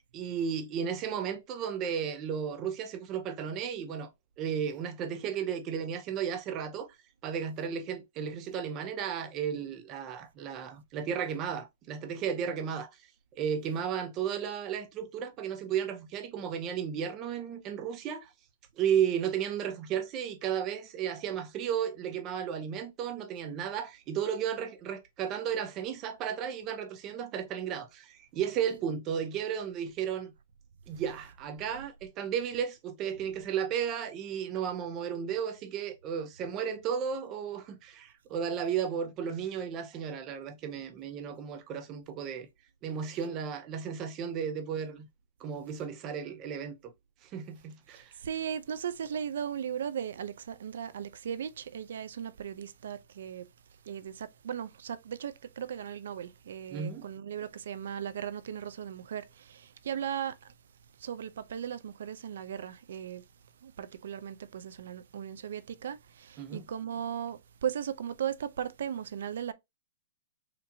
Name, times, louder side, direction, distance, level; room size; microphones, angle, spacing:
voice 1, 0.1-4.1 4.4-6.9 7.2-12.9 13.4-18.3 18.8-30.3 30.9-42.5 42.8-45.1 45.4-46.9 47.2-48.1 56.7-57.0 66.4-66.6, right 8 dB, 30° right, 0.7 m, -34 dB
voice 2, 48.2-53.5 53.9-60.5 61.0-63.2 63.6-69.5, right 9 dB, 70° right, 0.5 m, -37 dB
4.3 x 2.6 x 2.7 m
hypercardioid pair, 150°, 0 cm